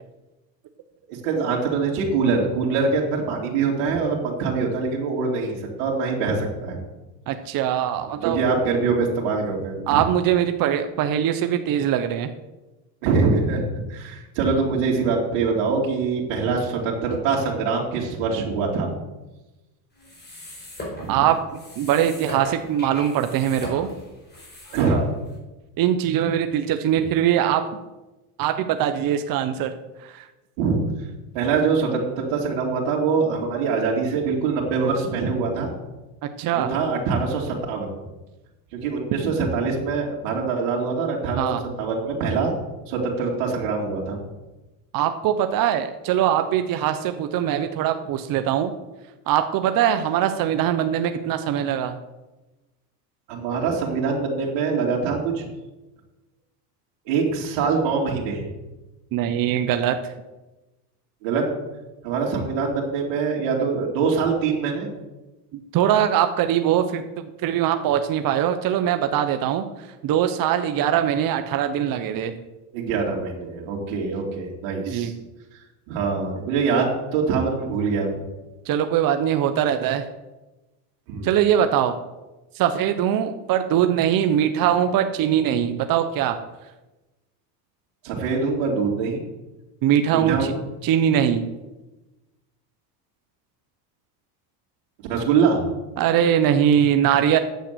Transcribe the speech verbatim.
इसका आंसर होना चाहिए कूलर। कूलर के अंदर पानी भी होता है और पंखा भी होता है, लेकिन वो उड़ नहीं सकता और ना ही बह सकता है, अच्छा जो कि आप मतलब गर्मियों में इस्तेमाल करते हैं। आप मुझे मेरी पहे- पहेलियों से भी तेज लग रहे हैं। चलो तो मुझे इसी बात पे बताओ कि पहला स्वतंत्रता संग्राम किस वर्ष हुआ था? आप बड़े ऐतिहासिक मालूम पड़ते हैं मेरे को। हाँ। इन चीज़ों में मेरी दिलचस्पी नहीं है, फिर भी आप आप ही बता दीजिए इसका आंसर। पहला जो स्वतंत्रता संग्राम हुआ था वो हमारी आज़ादी से बिल्कुल नब्बे वर्ष पहले हुआ था। अच्छा। वो था अठारह सौ सत्तावन, क्योंकि उन्नीस सौ सैंतालीस में भारत आज़ाद हुआ था और अठारह सौ हाँ। सत्तावन में पहला स्वतंत्रता संग्राम हुआ था। आपको पता है, चलो आप भी इतिहास से पूछो, मैं भी थोड़ा पूछ लेता हूँ। आपको पता है हमारा संविधान बनने में कितना समय लगा? हमारा संविधान बनने में लगा था कुछ एक साल नौ महीने। नहीं, गलत। गलत? हमारा संविधान बनने में या तो दो साल तीन महीने। थोड़ा आप करीब हो, फिर तो फिर भी वहां पहुंच नहीं पाए हो। चलो मैं बता देता हूँ, दो साल ग्यारह महीने अठारह दिन लगे थे। ग्यारह महीने, ओके ओके, नाइस। जी। हाँ, मुझे याद तो था पर मैं भूल गया। चलो कोई बात नहीं, होता रहता है। हम्म, चलो ये बताओ, सफेद हूं पर दूध नहीं, मीठा हूं पर चीनी नहीं, बताओ क्या? सफेद हूँ पर दूध नहीं, मीठा हूं मीठा ची, हूँ। चीनी नहीं। रसगुल्ला। अरे नहीं, नारियल।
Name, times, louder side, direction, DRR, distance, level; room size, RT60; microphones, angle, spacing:
voice 1, 1.1-6.8 8.2-10.0 13.0-18.9 21.0-21.2 24.7-25.1 30.6-30.8 31.3-35.7 36.5-37.9 38.8-42.5 42.9-44.2 53.3-55.4 57.1-58.5 61.2-61.4 62.0-64.9 72.7-75.1 75.9-78.2 81.1-81.3 88.0-89.3 90.1-90.6 95.1-95.6, right 4 dB, 65° right, -2 dB, 2.9 m, -24 dB
voice 2, 7.3-8.4 9.9-12.3 21.1-21.4 21.8-23.9 25.8-27.6 28.4-29.7 30.0-30.3 36.4-36.7 41.4-41.6 44.9-48.7 49.3-52.0 59.1-60.0 65.5-72.3 74.8-75.1 78.7-80.1 81.2-81.9 82.5-86.4 89.8-90.5 90.8-91.4 96.0-97.4, right 10 dB, 45° right, 8 dB, 0.9 m, -22 dB
sound 1, 19.9-25.4, left 1 dB, 20° left, 4.2 m, -38 dB
9.2 x 7.6 x 6.8 m, 1.1 s
supercardioid pair, 115°, 49 cm